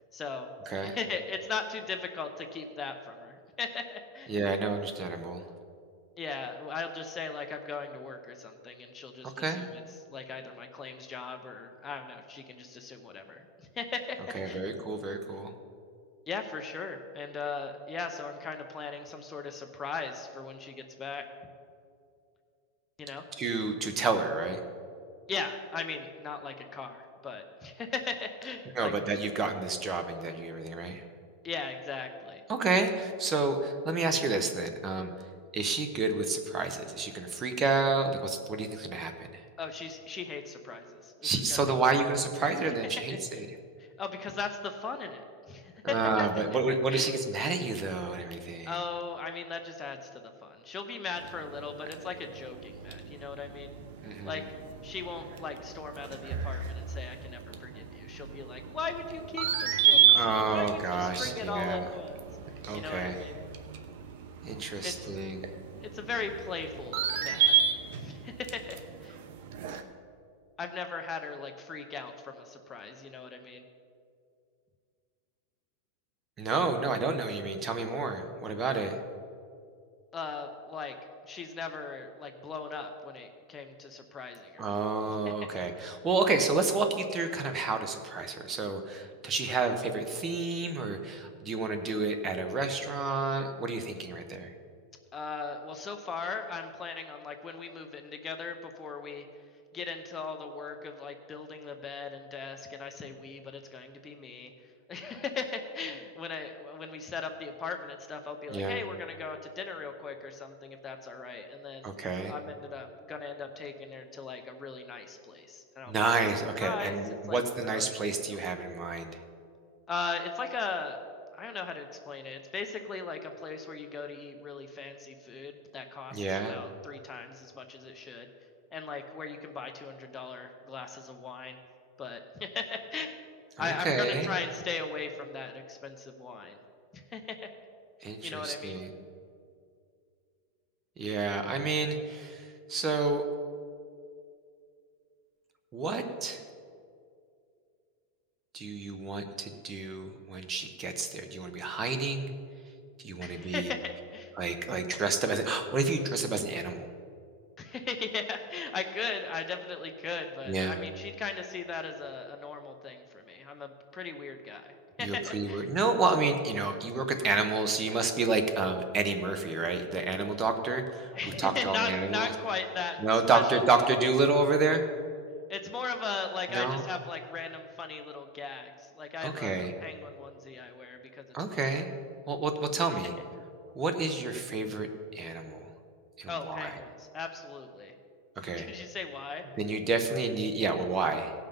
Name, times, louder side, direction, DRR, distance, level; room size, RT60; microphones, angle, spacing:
voice 1, 0.1-0.5 0.8-4.3 6.2-9.8 10.1-14.2 14.4-14.6 16.3-21.2 23.0-23.2 25.3-28.9 31.4-32.4 39.6-42.0 43.3-43.4 43.8-46.0 46.7-47.1 48.1-48.2 48.7-53.7 54.2-54.4 54.8-62.2 62.5-63.4 64.8-65.1 65.8-67.6 68.0-69.2 70.6-73.6 80.1-80.9 81.2-84.7 85.6-85.7 89.5-89.6 95.1-99.2 99.7-104.5 104.9-111.9 112.3-116.3 116.6-117.0 117.3-117.4 117.7-117.9 118.3-118.4 119.9-121.0 121.3-128.3 128.7-131.6 132.0-133.2 133.6-136.6 136.9-137.4 138.0-138.8 153.2-154.3 157.6-165.7 171.1-173.0 173.3-173.8 175.5-181.2 181.5-181.7 186.3-187.9 188.4-189.4, left 5 dB, 20° left, 5 dB, 0.7 m, -38 dB
voice 2, 0.7-1.0 4.3-5.4 9.2-9.7 14.3-15.5 23.4-24.6 28.7-31.0 32.5-35.1 35.5-39.4 41.2-43.6 45.8-48.7 54.0-54.4 60.1-61.9 62.7-63.2 64.4-65.5 76.4-79.0 84.6-94.5 108.5-108.8 111.8-112.3 115.9-119.1 126.1-126.5 133.6-134.3 138.0-138.9 141.0-143.2 145.7-146.4 148.5-152.3 153.0-153.7 154.4-156.9 160.5-160.8 165.0-171.1 171.4-172.3 173.0-174.9 176.5-176.8 179.2-179.7 181.3-181.9 182.3-183.1 183.8-184.9 185.1-185.7 186.2-186.7 188.4-188.7 189.6-191.3, right 3 dB, 20° right, 7 dB, 0.8 m, -30 dB
sound 1, 51.2-69.8, right 9 dB, 60° right, 0.8 m, -32 dB
17.0 x 5.8 x 5.2 m, 2.3 s
supercardioid pair, 160°, 0 cm